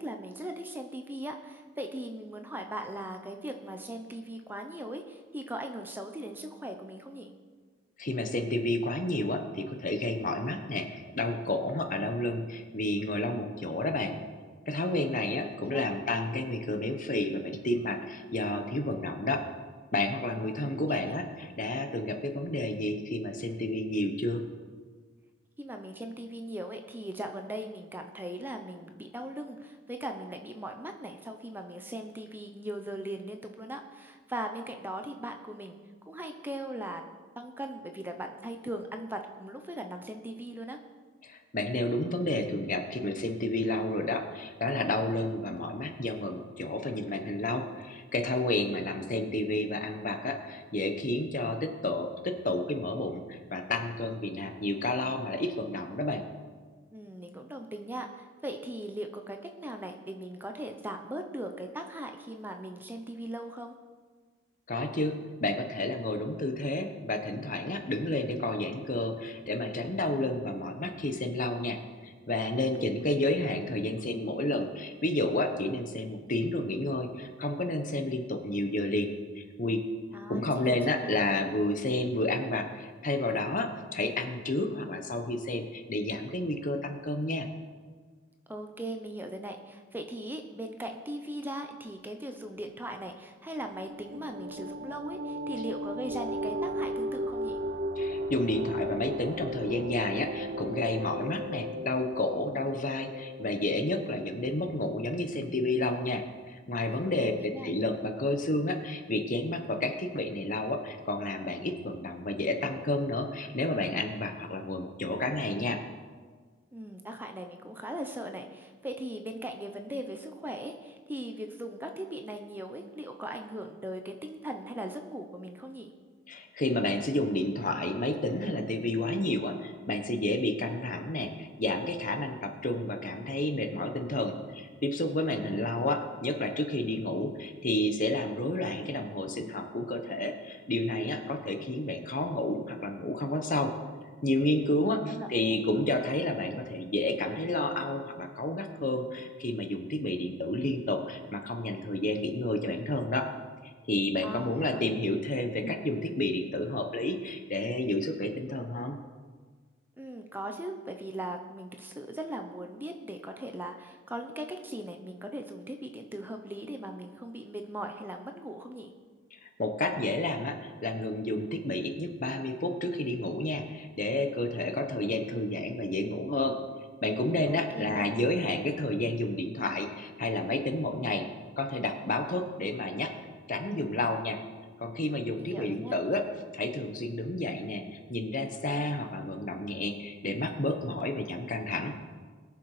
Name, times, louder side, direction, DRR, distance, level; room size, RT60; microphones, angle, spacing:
voice 1, 0.0-7.3 15.2-15.9 20.3-21.2 25.6-35.8 36.1-37.0 37.4-40.8 48.6-48.9 56.9-63.8 72.6-73.1 80.1-81.2 88.5-97.6 106.9-107.7 116.7-125.9 135.4-135.9 144.7-145.6 154.2-154.8 160.0-168.9 177.5-178.1 185.4-186.0, right 1 dB, 10° right, 5 dB, 0.8 m, -39 dB
voice 2, 8.0-14.2 14.7-19.4 19.9-21.2 21.6-24.4 41.2-56.2 64.7-65.1 65.4-71.8 72.0-79.8 80.3-87.5 98.0-115.8 126.3-143.7 144.2-153.3 153.9-159.0 169.3-176.6 177.0-181.3 181.6-183.1 183.5-184.4 184.8-186.2 186.5-191.9, left 2 dB, 45° left, 6 dB, 1.2 m, -31 dB
sound 1, 93.6-103.9, equal, 45° right, 0.6 m, -36 dB
21.0 x 7.1 x 5.0 m, 1.5 s
head